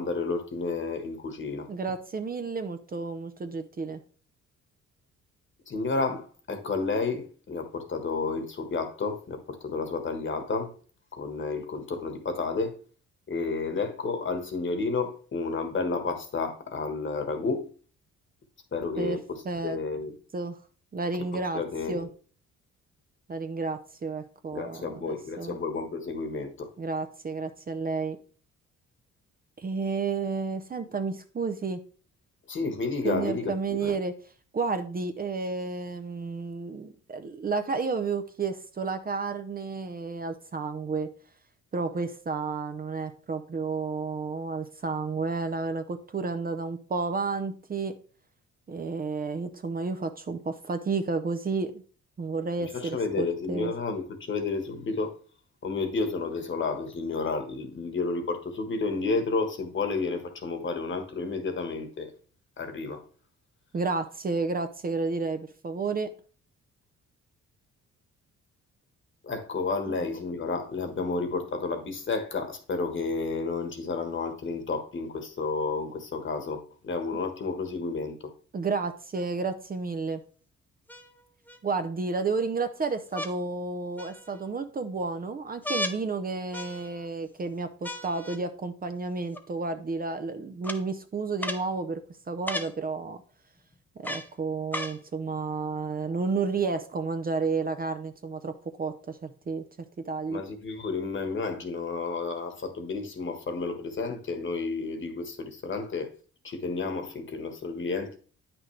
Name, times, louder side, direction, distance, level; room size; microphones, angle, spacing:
voice 1, 0.0-1.7 5.7-10.7 11.1-12.8 13.3-17.7 18.7-20.1 21.3-22.1 24.5-26.7 32.5-34.0 52.7-55.1 55.6-62.1 62.6-63.0 69.2-78.1 100.3-106.1 106.4-108.2, left 4 dB, 40° left, 1.5 m, -31 dB
voice 2, 1.7-4.0 19.0-19.2 19.4-19.8 20.3-20.6 20.9-21.6 21.9-22.1 23.3-25.6 26.8-28.2 29.6-31.8 33.0-34.1 34.5-41.1 41.7-48.0 48.7-51.8 52.2-53.7 63.7-66.1 69.9-70.0 78.5-80.2 81.6-92.0 92.3-93.2 94.0-98.5 98.8-99.6 100.0-100.4, right 4 dB, 30° right, 0.7 m, -31 dB
sound 1, 79.2-79.3 80.9-81.6 83.1-83.3 84.0-84.5 85.6-86.0 86.5-87.1 87.8-88.4 89.3-89.4 90.6-90.8 91.4-91.7 92.5-92.7 94.0-94.3 94.7-95.0 95.8-95.9, left 1 dB, 5° left, 0.8 m, -35 dB
9.0 x 6.1 x 3.3 m
cardioid pair, 90°, 30 cm